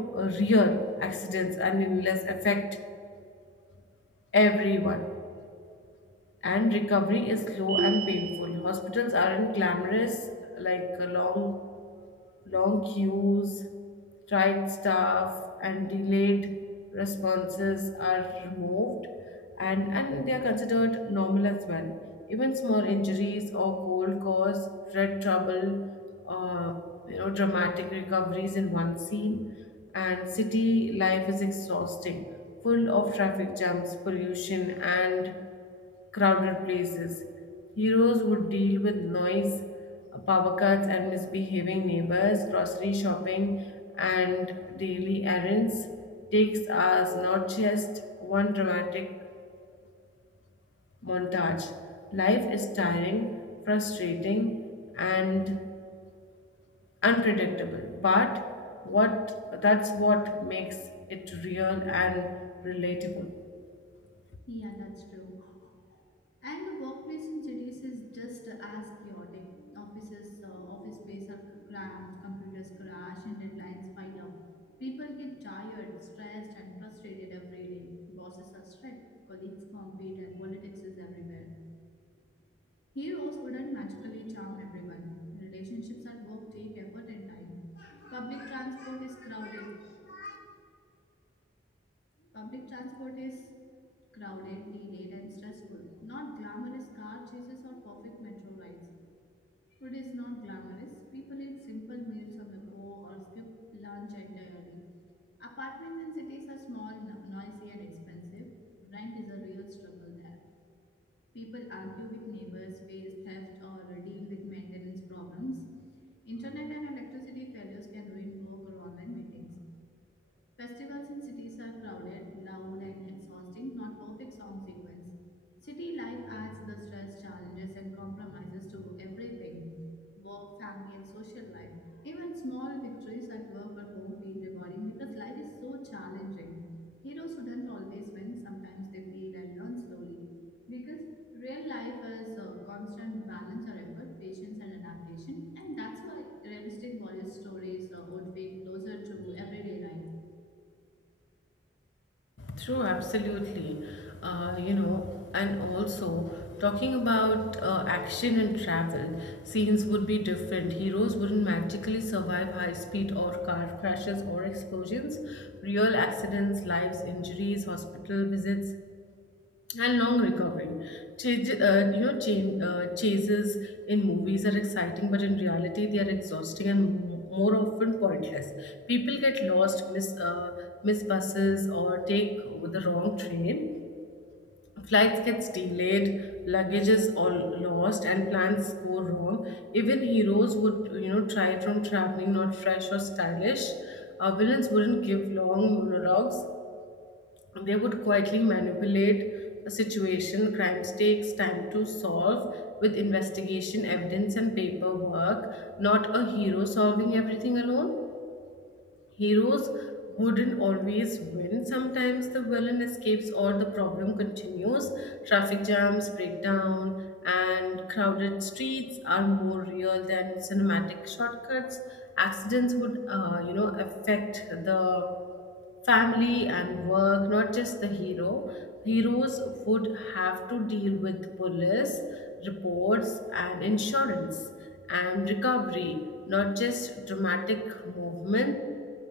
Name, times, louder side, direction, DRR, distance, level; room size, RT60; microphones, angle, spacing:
voice 1, 0.0-2.7 4.3-5.1 6.4-10.2 10.5-11.6 12.5-13.6 14.3-16.6 16.9-19.0 19.6-22.0 22.3-24.7 24.9-25.8 26.2-26.8 27.1-29.4 29.9-32.2 32.6-35.4 36.1-37.2 37.8-39.6 40.1-43.7 44.0-45.9 46.3-47.9 48.2-49.1 51.0-51.7 52.1-53.3 53.7-54.6 54.9-55.6 57.0-58.4 58.8-59.2 59.5-60.8 61.1-62.3 62.6-63.3 152.4-168.7 169.7-180.6 180.8-183.7 184.8-196.4 197.5-199.3 199.6-202.5 202.8-208.0 209.2-209.9 210.1-217.0 217.2-221.8 222.2-225.1 225.9-234.4 234.9-238.5, left 2 dB, 90° left, 10 dB, 0.9 m, -27 dB
sound 1, 7.7-8.5, right 7 dB, 50° right, 0.6 m, -30 dB
voice 2, 64.5-65.8 66.4-74.4 74.7-79.0 79.3-81.6 82.9-90.4 92.2-93.5 94.1-98.9 99.8-104.8 105.4-108.5 108.8-110.4 111.3-115.7 116.3-119.5 120.6-125.1 125.6-129.7 130.2-131.7 132.0-136.6 137.0-141.0 141.3-150.1, left 1 dB, 65° left, 3 dB, 2.1 m, -42 dB
12.0 x 11.0 x 7.4 m, 2.4 s
head